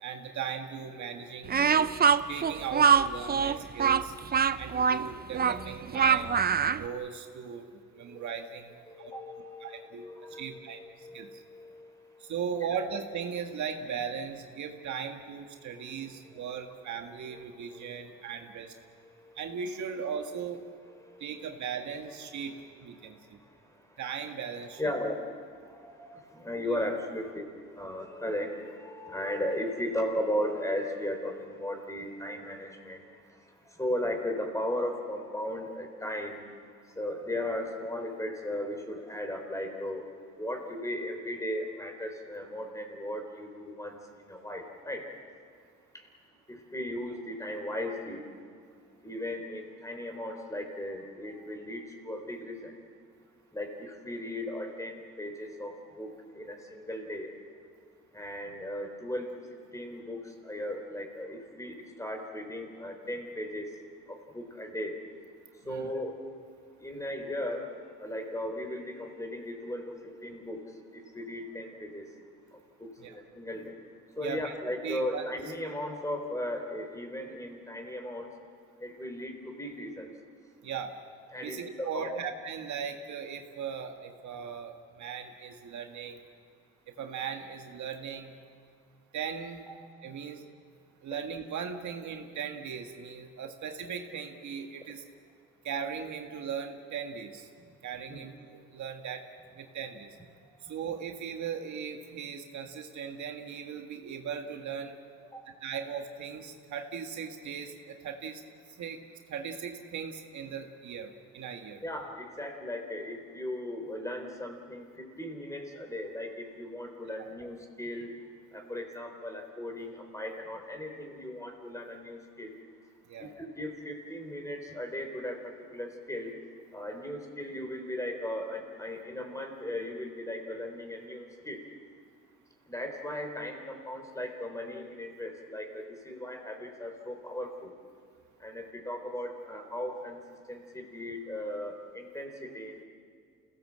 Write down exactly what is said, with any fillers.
and the time to managing I to such taking out to like online but skills that and one to developing my that goals to memorizing how to I have to achieve my skills. So what the thing is like balance, give time to studies, work, family, religion, and rest. And we should also take a balance sheet, we can see. Time balance sheet. Yeah, Uh, you are Yeah. absolutely uh, correct. And if we talk about, as we are talking about the time management, so like with the power of compound uh, time, so there are small effects uh, we should add up, like uh, what you do every day matters uh, more than what you do once in a while, right? If we use the time wisely, even in tiny amounts, like uh, it will lead to a big result. Like if we read or ten pages of book in a single day, and uh, twelve to fifteen books a year, like uh, if we start reading uh, ten pages of book a day, so in a year, uh, like uh, we will be completing the twelve to fifteen books if we read ten pages of books in Yeah. a single day. So Yeah, yeah, like basically uh, once tiny amounts of uh, e- even in tiny amounts, it will lead to big results. yeah. And if Basically what yeah, happened like uh, if uh, if a man is learning if a man is learning ten, it means learning one thing in ten days means a specific thing, he, it is carrying him to learn ten days, carrying him to learn that with ten days. So if he will if he is consistent, then he will be able to learn the type of things thirty-six days, uh, thirty-six, thirty-six things in the year, in a year. Yeah, exactly. Like uh, if you learn something fifteen minutes a day, like if you want to learn new skill, uh, for example, a coding, a Python, or anything you want to learn a new skill. Yeah. If you give fifteen minutes a day to that particular skill, uh, new skill, you will be like, uh, an- I- in a month, uh, you will be like uh, learning a new skill. That's why time compounds like uh, money in interest. Like uh, this is why habits are so powerful. And if we talk about uh, how consistency beat uh, intensity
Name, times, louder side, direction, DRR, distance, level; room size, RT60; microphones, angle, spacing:
voice 1, 0.0-2.0 2.3-4.1 4.6-6.3 6.7-8.8 9.6-11.4 12.2-18.7 19.4-20.6 21.2-22.5 22.8-23.4 24.0-24.8 26.6-26.9 65.6-65.9 73.0-73.2 74.2-74.5 74.8-75.2 80.6-80.9 81.4-86.2 86.9-88.4 89.1-89.7 90.0-90.4 91.0-95.0 95.6-97.5 97.8-99.3 99.6-100.2 100.6-105.0 105.6-108.4 108.8-109.0 109.3-111.8 117.1-117.3 123.1-123.3, right 7 dB, 70° right, 4 dB, 1.9 m, -38 dB
Speech, 1.5-6.8, right 7 dB, 30° right, 0.6 m, -24 dB
voice 2, 8.9-11.9 16.3-16.5 17.3-17.4 21.1-21.3 24.8-25.2 25.7-27.5 27.8-33.0 33.8-36.4 37.0-40.0 40.4-43.9 44.3-45.1 46.5-48.3 49.0-52.7 53.5-57.3 58.1-59.3 59.7-63.7 64.1-65.0 65.7-66.1 66.8-70.6 70.9-72.1 72.8-73.7 74.2-78.3 78.8-80.1 81.3-82.2 89.7-89.8 93.4-93.5 98.1-98.3 105.3-105.5 111.8-118.1 118.5-122.6 123.2-126.3 126.7-131.6 132.7-137.7 138.4-140.2 140.5-142.8, left 1 dB, 10° left, 4 dB, 4.0 m, -36 dB
27.5 x 17.5 x 7.6 m, 2.2 s
cardioid pair, 90°, 30 cm